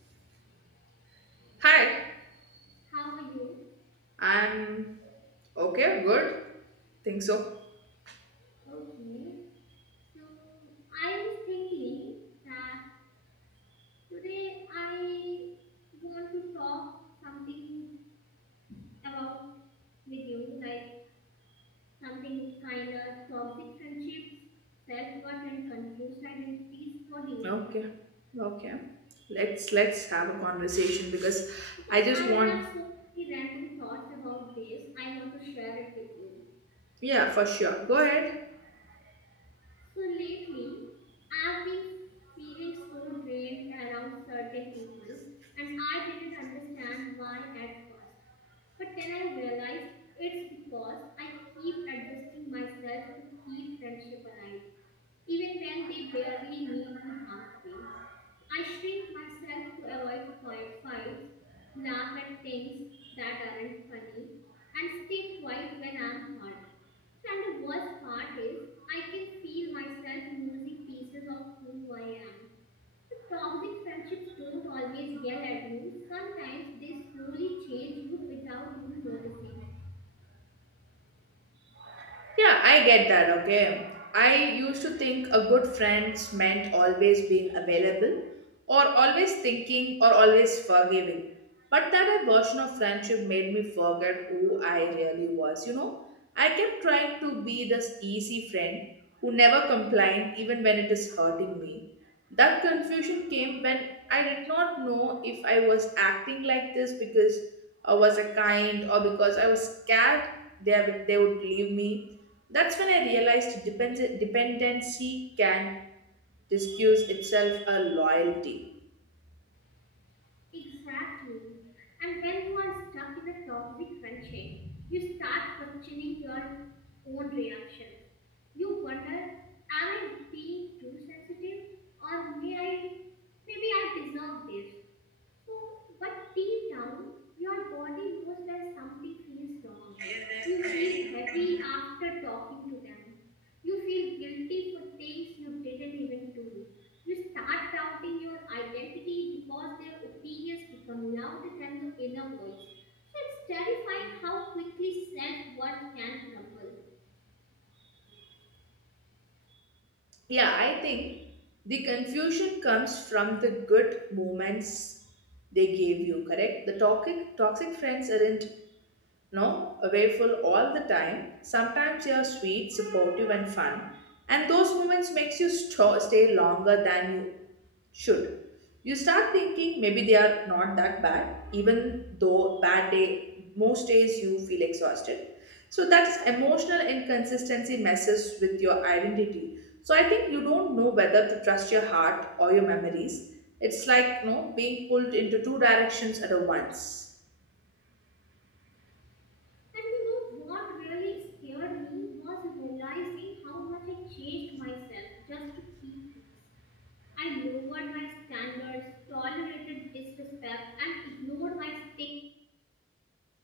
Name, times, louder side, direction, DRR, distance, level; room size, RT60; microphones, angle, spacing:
voice 1, 1.6-2.1 4.2-4.9 5.6-6.4 7.1-7.5 27.4-27.9 28.3-28.8 29.3-32.6 37.0-38.4 57.7-58.1 81.8-88.3 88.7-91.2 91.7-95.9 96.4-98.8 99.2-101.8 102.3-107.4 107.8-110.3 110.6-112.0 112.5-115.7 116.5-118.6 140.0-140.9 160.3-161.1 161.7-164.9 165.5-168.5 169.3-171.3 171.5-173.9 174.3-177.3 177.9-178.3 178.8-183.2 183.6-185.2 185.7-189.5 189.9-193.2 193.6-197.0, right 2 dB, 70° right, 6 dB, 2.3 m, -25 dB
voice 2, 2.9-3.6 8.4-9.4 10.1-12.2 12.4-12.9 14.1-15.5 15.9-18.0 18.7-19.5 20.1-20.9 22.0-24.3 24.9-27.7 31.8-32.8 33.1-36.4 40.0-40.9 41.3-42.0 42.4-45.3 45.5-48.1 48.8-49.9 50.2-54.6 55.3-57.9 58.5-61.2 61.7-62.9 63.1-64.3 64.7-66.6 67.2-72.5 73.1-79.9 120.5-126.6 127.0-128.0 128.5-129.4 129.7-131.6 132.0-133.0 133.5-134.7 135.5-137.1 137.4-140.0 140.4-143.1 143.6-146.7 147.0-152.6 153.1-156.8 199.7-206.0 207.2-212.1, left 1 dB, 50° left, -2 dB, 4.3 m, -38 dB
17.0 x 9.3 x 7.6 m, 0.79 s
head